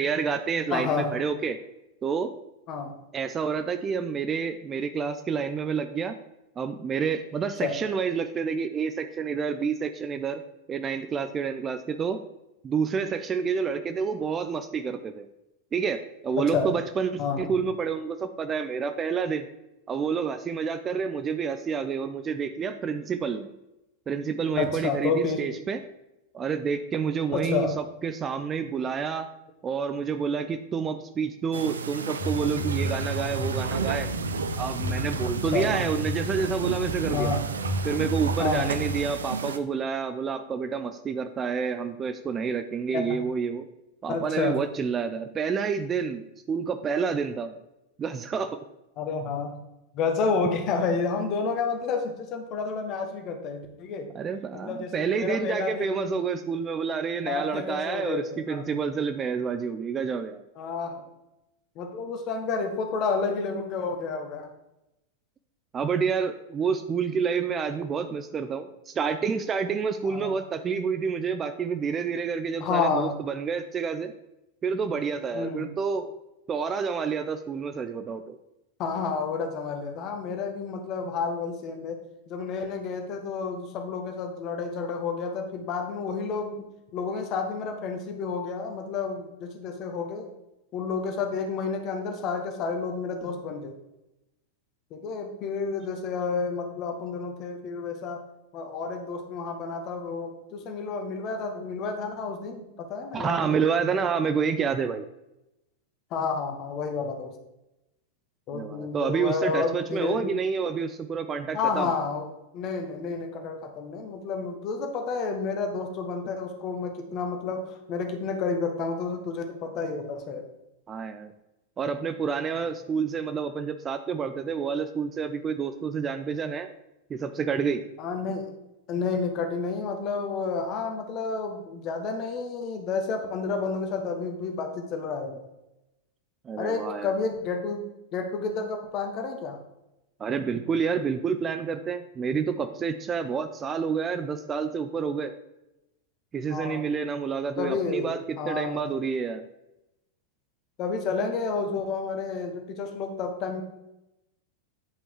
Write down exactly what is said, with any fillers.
Prayer गाते हैं हाँ लाइन में खड़े हाँ होके। तो हाँ ऐसा हो रहा था कि अब मेरे मेरे क्लास की लाइन में मैं लग गया। अब मेरे मतलब अच्छा सेक्शन वाइज लगते थे कि ए सेक्शन इधर, बी सेक्शन इधर, ये नाइन्थ क्लास के, टेंथ क्लास के। तो दूसरे सेक्शन के जो लड़के थे वो बहुत मस्ती करते थे, ठीक है। अब वो अच्छा लोग तो बचपन से हाँ स्कूल में पढ़े, उनको सब पता है। मेरा पहला दिन, अब वो लोग हंसी मजाक कर रहे, मुझे भी हंसी आ गई और मुझे देख लिया प्रिंसिपल ने। प्रिंसिपल वहीं पर ही अच्छा खड़ी थी ओके स्टेज पे। अरे देख के मुझे अच्छा वहीं सबके सामने ही बुलाया और मुझे बोला कि तुम अब स्पीच दो, तुम सबको बोलो कि ये गाना गाए, वो गाना गाए। अब मैंने बोल तो अच्छा दिया है, उनने जैसा जैसा बोला वैसे कर दिया। हाँ फिर मेरे को ऊपर जाने हाँ नहीं दिया, पापा को बुलाया, बोला आपका बेटा मस्ती करता है, हम तो इसको नहीं रखेंगे, ये वो ये वो। पापा ने अच्छा भी बहुत चिल्लाया था। पहला ही दिन, स्कूल का पहला दिन था। गजब। अरे हाँ गजब हो गया भाई। हम दोनों का मतलब सिचुएशन थोड़ा थोड़ा मैच भी करता है, ठीक है। अरे बा- मतलब जैसे कि पहले ही तेरा दिन पहला जाके दिन फेमस हो गए स्कूल में, बोला अरे ये हाँ नया लड़का फेमस आया हो है, और गए इसकी हाँ प्रिंसिपल से बहसबाजी हो गई। गजब यार। हाँ मतलब उस टाइम का रेपो थोड़ा अलग ही लेवल का हो गया होगा। हाँ बट यार वो स्कूल की लाइफ में आज भी बहुत मिस करता हूँ। स्टार्टिंग स्टार्टिंग में स्कूल में बहुत हाँ तकलीफ हुई थी मुझे, बाकी फिर धीरे धीरे करके जब सारे दोस्त हाँ बन गए अच्छे खासे, फिर तो बढ़िया था यार। फिर हम्म तो तौरा जमा लिया था स्कूल में, सच बताओ तो। हाँ हाँ ओरा जमा लिया था। हाँ मेरा भी मतलब हाल वही सेम है। जब नए नए गए थे तो सब लोगों के साथ लड़ाई झगड़ा हो गया था, फिर बाद में वही लोग लोगों के साथ ही मेरा फ्रेंडशिप भी हो गया, मतलब जैसे तैसे हो गए। उन लोगों के साथ एक महीने के अंदर सारे के सारे लोग मेरे दोस्त बन गए, ठीक है। फिर जैसे अ, मतलब अपन दोनों थे, फिर वैसा और एक दोस्त भी वहां बना था, वो तुझसे मिलवा मिलवाया था मिलवाया था ना उस दिन, पता है ना, याद हाँ है तुझे? मिलवाया था ना, हाँ मेरे को एक याद है भाई। हाँ हाँ हाँ वही वाला दोस्त। तो मिलवाया तो अभी उससे मिलवाया टच और वच में धीरे हो कि धीरे नहीं है, अभी उससे पूरा कांटेक्ट हाँ खत्म? हाँ नहीं नहीं नहीं नहीं कटर खत्म नहीं, मतलब तुझे तो पता है मेरा दोस्त जो बनता है उसको मैं कितना मतलब मेरे कितने करीब रखता हूँ, तो तुझे तो पता ही होगा शायद। हाँ यार। और अपने पुराने स्कूल से, मतलब अपन जब साथ में पढ़ते थे वो वाले स्कूल से, अभी कोई दोस्तों से जान पहचान है कि सबसे कट गई? हाँ नहीं नहीं नहीं कटी नहीं, मतलब हाँ मतलब ज्यादा नहीं, दस या पंद्रह बंदों के साथ अभी भी बातचीत चल रहा है। अरे अरे वाह यार। कभी एक गेट टू गेट टुगेदर का प्लान करें क्या? अरे बिल्कुल यार, बिल्कुल प्लान करते हैं। मेरी तो कब से इच्छा है, बहुत साल हो गए यार, दस साल से ऊपर हो गए, किसी से नहीं मिले हाँ ना मुलाकात हुई। तभी अपनी बात कितने टाइम बाद हो हाँ रही है यार। तभी चलेंगे, और जो हमारे जो टीचर्स लोग तब टाइम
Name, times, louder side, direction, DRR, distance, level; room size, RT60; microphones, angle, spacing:
voice 1, 0.0-1.6 2.0-2.3 3.1-6.2 6.6-10.4 10.7-12.2 12.6-15.3 15.7-19.5 19.9-23.5 24.1-25.8 26.3-29.3 29.6-34.1 34.6-37.3 37.8-43.6 44.0-47.5 48.0-48.6 54.1-60.4 65.7-74.1 74.6-76.1 76.5-78.4 103.1-105.0 108.5-111.9 120.9-121.3 121.8-126.7 127.1-127.8 136.4-137.1 140.2-145.3 146.3-149.4, right 6 dB, 25° right, 9 dB, 0.6 m, -29 dB
voice 2, 0.7-1.3 2.7-3.0 7.6-7.8 16.5-16.7 17.2-17.5 24.6-25.6 27.3-27.7 35.5-35.7 37.1-37.4 38.4-38.7 42.9-43.2 44.1-44.5 49.0-49.5 49.9-54.1 54.5-56.2 57.3-58.7 60.6-61.0 61.7-64.5 70.0-70.3 72.6-73.2 75.3-75.7 78.8-82.0 82.3-90.3 90.7-93.7 94.9-98.2 98.5-103.6 106.1-107.3 108.5-110.4 111.5-120.4 122.6-122.7 128.0-128.5 128.9-135.4 136.6-137.8 138.1-139.6 146.5-146.9 147.6-148.8 150.8-153.6, left 4 dB, 35° left, 5 dB, 1.5 m, -30 dB
sound 1, 31.5-39.6, right 6 dB, 70° right, 0.6 m, -33 dB
sound 2, 32.2-39.0, equal, 70° left, 2.1 m, -32 dB
9.8 x 5.4 x 4.8 m, 0.92 s
figure-of-eight pair, 90°, 0 cm